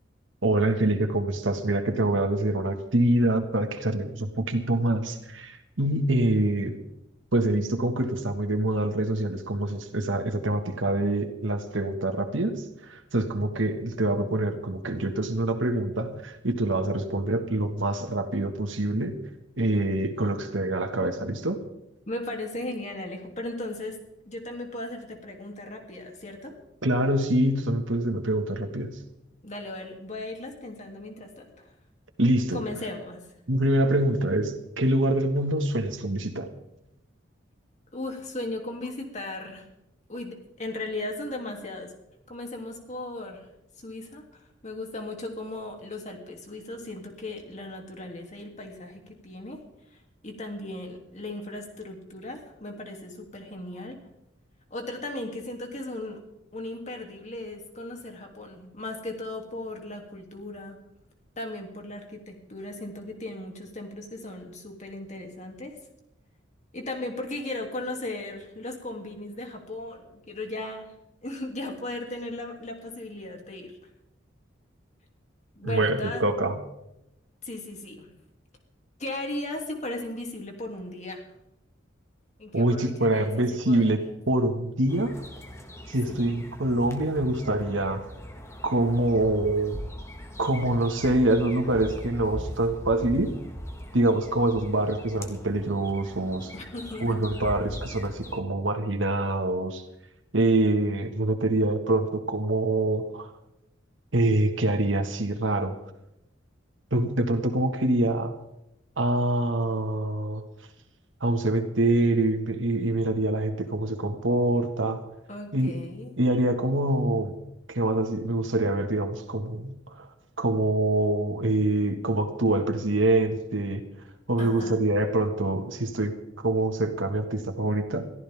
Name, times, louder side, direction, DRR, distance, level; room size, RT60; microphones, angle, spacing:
voice 1, 0.4-6.8 7.3-12.6 12.8-19.2 19.6-21.6 26.8-29.0 32.2-32.6 33.5-36.5 75.6-76.6 82.5-85.2 85.9-88.0 88.6-89.8 90.4-93.4 93.9-96.5 97.0-99.8 100.3-103.3 104.1-105.8 106.9-108.3 109.0-110.4 111.2-115.0 115.5-115.7 116.2-117.4 117.7-120.1 120.4-123.8 124.3-128.1, right 1 dB, 85° right, 6 dB, 1.8 m, -25 dB
voice 2, 22.1-24.0 24.2-26.5 29.4-31.6 32.5-33.2 37.9-39.7 40.1-41.9 42.3-43.5 43.8-49.6 49.9-54.0 54.7-56.2 56.5-60.8 61.4-65.7 66.7-70.9 71.2-73.7 75.6-76.2 77.4-78.1 79.0-81.2 82.4-83.9 86.1-86.3 96.5-97.2 115.3-116.1 124.4-124.8, left 2 dB, 35° left, 2 dB, 2.8 m, -37 dB
sound 1, 84.9-98.4, equal, 15° left, 1.6 m, -41 dB
22.5 x 14.5 x 3.6 m, 0.85 s
head